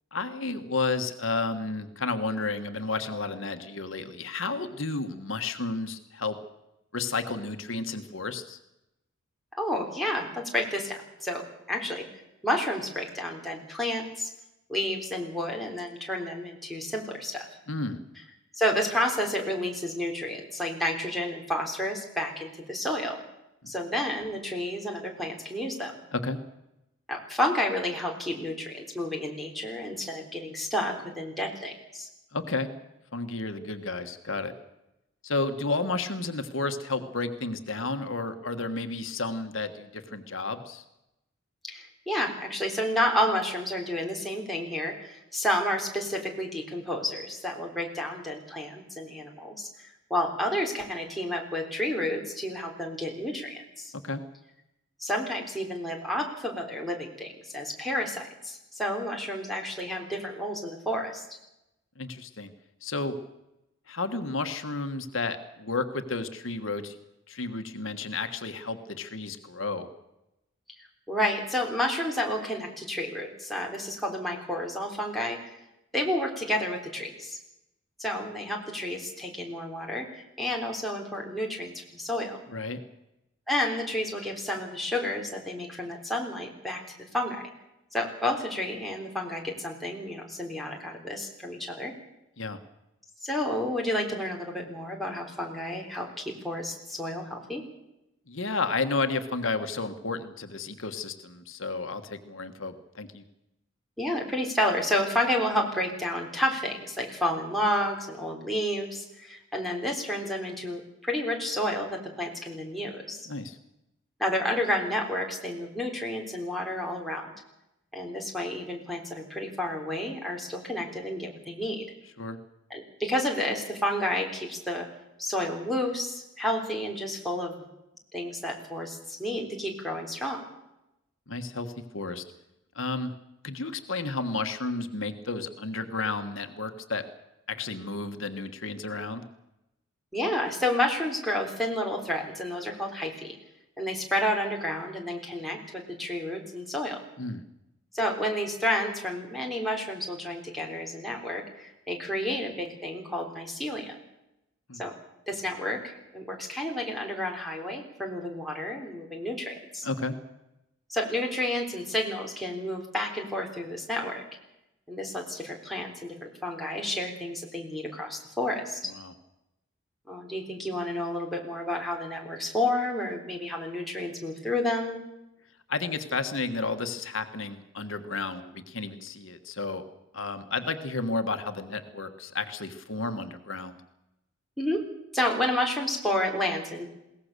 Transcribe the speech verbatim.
I was um, kind of wondering, I've been watching a lot of Nat Geo lately. How do mushrooms help recycle nutrients in forests? Oh, yeah, let's break this down. So, actually, mushrooms break down dead plants, leaves, and wood and then turn them into simpler stuff. Mm, So, this process it releases nutrients like nitrogen and phosphorus back into the soil. So then the trees and other plants can use them. okay. Now, fungi really help keep nutrients moving in nature instead of getting stuck within dead things. Okay. Fungi are the good guys. Got it. So, do all mushrooms in the forest help break things down, or are there maybe some that do different jobs? Yeah, actually, so not all mushrooms are doing the same thing here. Some are specifically decomposers that will break down dead plants and animals, while others kind of team up with tree roots to help them get nutrients. Okay. Some types even live off of other living things as parasites, so mushrooms actually have different roles in the forest. Interesting. So, how do mushrooms that work with those tree roots, tree roots you mentioned, actually help the trees grow? Right, so mushrooms that will connect to tree roots, uh, this is called the mycorrhizal fungi, they will work together with the trees. So they help the trees take in more water and also important nutrients from the soil. Right. Then the trees will give some of the sugars that they make from that sunlight back to the fungi. So both the tree and the fungi get something, you know, symbiotic out of this from each other. Yeah. So would you like to learn a little bit more about how fungi help keep forest soil healthy? Yeah, I had no idea fungi were so important to this ecosystem, so I'll take more info. Thank you. Yeah, they're pretty stellar. So fungi will help break down tough things like fallen logs and old leaves, and then this turns them into pretty rich soil that the plants can then use. Nice. Now, their underground networks, they move nutrients and water all around. And this way, even plants that are pretty far away are still connected and get what they need. Sure. And because of this, the fungi keeps the soil loose, healthy, and just full of things that forests need to keep growing strong. Nice, healthy forest. Um, could you explain how mushrooms make those underground networks that actually move the nutrients around? Yeah, so mushrooms grow thin little threads, and those are called hyphae. And they spread out underground and then connect with the tree roots and soil. Hmm. So when these threads from many mushrooms will join together as a network, they create a big thing called mycelium. Hmm. So this network it works kind of like an underground highway for moving water and moving nutrients. Okay. So nutrients and signals can move back and forth through this network. And this lets different plants and different fungi share things that they need across the forest. Wow. Uh, do you think you want to know a little bit more about how the networks form or maybe how the nutrients move through them? I think it's fascinating that all this is happening underground. We can't even see it. So um, I'd like to hear more about how the networks actually form underground. hmm So when a mushroom spore lands in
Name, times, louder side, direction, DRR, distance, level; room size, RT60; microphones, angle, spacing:
voice 1, 0.1-6.4 6.9-8.6 17.7-18.0 26.1-26.4 32.3-32.7 33.1-34.5 35.2-40.8 54.0-54.2 62.0-62.5 62.8-63.2 63.9-67.0 67.3-69.9 82.5-82.8 92.4-92.6 98.3-103.2 113.3-113.6 122.2-122.4 131.3-132.2 132.7-133.1 133.4-137.0 137.5-139.2 147.2-147.4 154.7-154.8 159.8-160.2 168.8-169.1 175.7-179.8 180.1-183.8, left 3 dB, 75° left, 8 dB, 1.5 m, -32 dB
voice 2, 9.6-11.4 11.7-12.0 12.4-14.3 14.7-17.5 18.6-23.2 23.7-25.9 27.1-32.1 41.6-49.7 50.1-53.9 55.0-61.2 71.1-75.4 75.9-77.4 78.0-82.4 83.5-87.4 87.9-91.9 93.2-97.6 104.0-113.3 114.2-117.3 117.9-121.8 122.7-124.8 125.2-127.5 128.1-130.4 140.1-143.3 143.8-147.0 147.9-154.0 154.7-154.9 155.3-159.9 160.9-164.2 164.9-168.9 170.1-175.0 184.6-184.8 185.1-186.9, left 1 dB, ahead, -1 dB, 3.7 m, -30 dB
21.5 x 17.5 x 6.8 m, 0.88 s
head